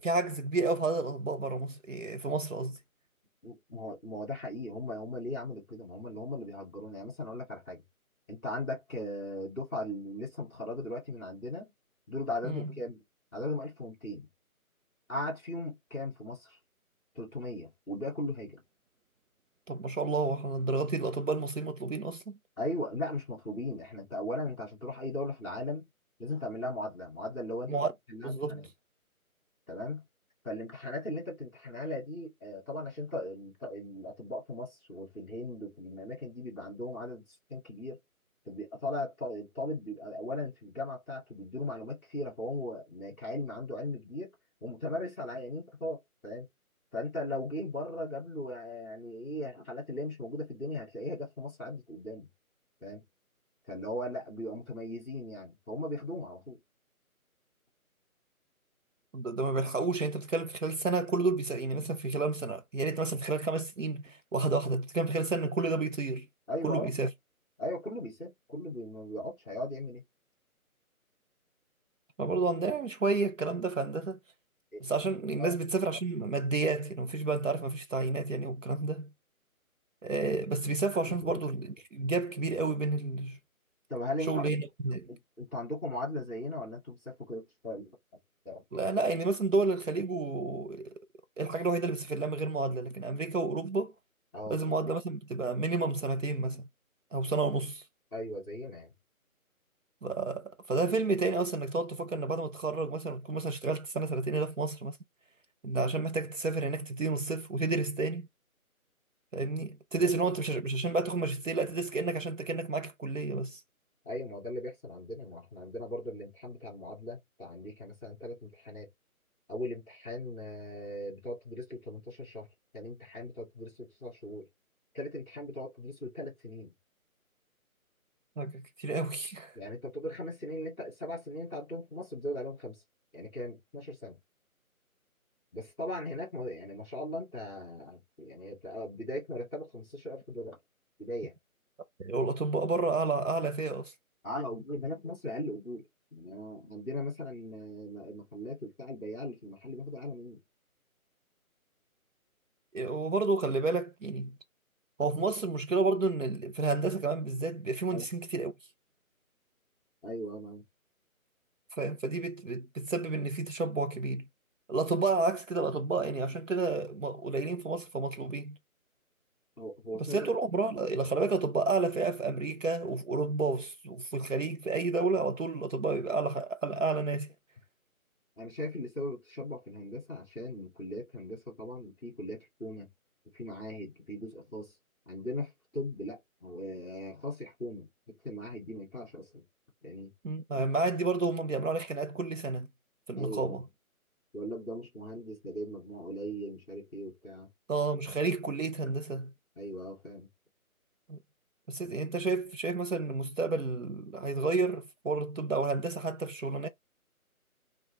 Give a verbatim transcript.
في عجز كبير قوي في عدد الاطباء بره مصر، إيه، في مصر قصدي. ما هو ما هو ده حقيقي. هم هم ليه عملوا كده؟ ما هم اللي هم اللي بيهجرونا. يعني مثلا اقول لك على حاجه، انت عندك آه، الدفعه اللي لسه متخرجه دلوقتي من عندنا، دول عددهم امم. كام؟ عددهم ألف ومئتين. قعد فيهم كام في مصر؟ ثلاثمية، والباقي كله هاجر. طب ما شاء الله، هو احنا الدرجات دي الاطباء المصريين مطلوبين اصلا؟ ايوه، لا مش مطلوبين. احنا انت اولا انت عشان تروح اي دوله في العالم لازم تعمل لها معادله. معادله اللي هو انت معد بتعمل لها امتحانات. بالظبط. تمام. فالامتحانات اللي انت بتمتحنها لها دي آه، طبعا عشان انت الط- الاطباء في مصر وفي الهند وفي الاماكن دي بيبقى عندهم عدد سكان كبير. فبيبقى طالع الط- الطالب بيبقى اولا في الجامعه بتاعته بيديله معلومات كثيره، فهو كعلم عنده علم كبير ومتمرس على عيانين كتار، فاهم؟ فانت لو جه بره جاب له يعني ايه حالات اللي هي مش موجوده في الدنيا هتلاقيها جت في مصر عدت قدامه، فاهم؟ فاللي هو لا بيبقى متميزين يعني، فهم بياخدوهم على طول. ده, ده ما بيلحقوش، يعني انت بتتكلم في خلال سنه كل دول بيسا، يعني مثلا في خلال سنه، يعني انت مثلا في خلال خمس سنين واحده واحده، انت بتتكلم في خلال سنه إن كل ده بيطير، ايوه كله اه. بيسافر. ايوه كله بيسافر، كله بي... ما بيقعدش، هيقعد يعمل ايه؟ فبرضه عندنا شويه الكلام ده في هندسه، بس عشان الناس اه. بتسافر عشان ماديات، يعني مفيش بقى، انت عارف مفيش تعيينات يعني والكلام ده. آه، بس بيسافروا عشان برضه الجاب كبير قوي بين طب هل انتوا الشغل هنا وهناك. انتوا عندكم معادله زينا ولا انتوا بتسافروا كده بتشتغلوا؟ لا لا، يعني مثلا دول الخليج و... الحاجة الوحيدة اللي بتسافر لها من غير معادلة، لكن أمريكا وأوروبا اه. لازم معادلة، مثلا بتبقى مينيمم سنتين مثلا أو سنة ونص. ايوه زينا يعني. ف... فده فيلم تاني أصلا، إنك تقعد تفكر إن بعد ما تتخرج مثلا تكون مثلا اشتغلت سنة سنتين هنا في مصر مثلا، إنت عشان محتاج تسافر هناك تبتدي من الصفر وتدرس تاني. فاهمني؟ تدرس إن هو أنت مش مش عشان بقى تاخد ماجستير، لا تدرس كأنك عشان انت كأنك معاك الكلية بس. ايوه ما هو ده اللي بيحصل عندنا. ما احنا عندنا برضو الامتحان بتاع المعادله بتاع امريكا مثلا ثلاث امتحانات. اول امتحان آه، بتقعد تدرس له تمنتاشر شهر. ثاني امتحان بتقعد تدرس له تسع شهور. ثالث امتحان بتقعد تدرس له ثلاث سنين. حاجة كتير قوي. يعني انت بتقدر خمس سنين اللي انت السبع سنين انت قعدتهم في مصر بتزود عليهم خمسه، يعني كام؟ اتناشر سنه. بس طبعا هناك م- يعني ما شاء الله انت يعني بتبقى بدايه مرتبك خمستاشر ألف دولار بدايه. والأطباء بره أعلى أعلى فئة أصلا. اعلى اجور هنا في مصر اقل اجور. يعني أنا عندنا مثلا محلات وبتاع البياع اللي في المحل بياخدوا اعلى مني. وبرضه خلي بالك يعني، هو في مصر المشكلة برضو إن ال- في الهندسة كمان بالذات بيبقى في مهندسين كتير قوي. ايوه انا. فاهم؟ فدي بت بت بتسبب إن في تشبع كبير. الأطباء على عكس كده، الأطباء يعني عشان كده م- قليلين في مصر فمطلوبين. هو هو بس هي طول فعلا. عمرها لا، خلي بالك الأطباء أعلى فئة في أمريكا وفي أوروبا وفي وفي الخليج، في أي دولة على طول الأطباء بيبقى أعلى أعلى, أعلى ناس يعني. انا شايف اللي سبب التشبع في الهندسه عشان كليات هندسه طبعا في كليات حكومه وفي معاهد وفي جزء خاص. عندنا في طب لا، هو خاص يا حكومه. حته المعاهد دي ما ينفعش اصلا يعني. مم. المعاهد دي برضو هم بيعملوا عليها خناقات كل سنة في ايوه النقابة. يقول لك ده مش مهندس، ده جايب مجموع قليل مش عارف ايه وبتاع. اه، مش خريج كلية هندسة. ايوه اه فاهم. بس انت شايف شايف مثلا ان المستقبل هيتغير في حوار الطب او الهندسه حتى في الشغلانات؟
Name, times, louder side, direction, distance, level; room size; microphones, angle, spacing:
voice 1, 0.0-2.8 12.4-12.7 19.7-22.4 27.7-27.9 28.2-28.7 59.1-66.3 66.6-67.1 72.2-74.2 74.8-79.1 80.0-83.4 84.3-85.1 88.7-90.9 91.4-93.9 94.5-96.7 97.1-97.8 100.0-105.0 105.6-108.3 109.3-113.6 128.4-129.6 142.0-143.9 152.7-154.4 155.0-158.5 161.7-164.3 164.7-168.6 170.0-177.3 190.2-192.7 193.1-193.6 197.7-199.3 201.1-201.2 201.7-206.7, right 3 dB, 60° right, 0.6 m, -31 dB
voice 2, 3.4-7.8 8.3-11.7 12.1-13.0 13.3-14.3 15.1-16.6 17.1-18.6 22.6-25.8 26.2-27.7 28.1-28.7 29.7-30.0 30.4-37.2 37.5-38.0 38.4-44.3 44.6-46.5 46.9-52.3 52.8-53.0 53.7-56.6 66.5-66.9 67.6-70.0 74.7-74.8 75.4-75.6 81.2-81.4 83.9-84.5 85.1-87.9 88.4-88.6 94.3-94.6 98.1-98.9 109.9-110.2 114.0-118.9 119.5-122.5 122.7-124.5 124.9-126.7 129.5-132.8 133.1-134.2 135.5-140.6 141.0-141.3 144.2-145.8 146.1-150.4 157.9-158.1 160.0-160.6 169.6-170.3 178.4-182.9 183.3-184.7 185.1-189.4 189.8-190.1 193.1-193.6 194.3-197.5 199.6-200.3, left 1 dB, ahead, 1.2 m, -38 dB
4.6 x 2.4 x 3.2 m
figure-of-eight pair, 175°, 43 cm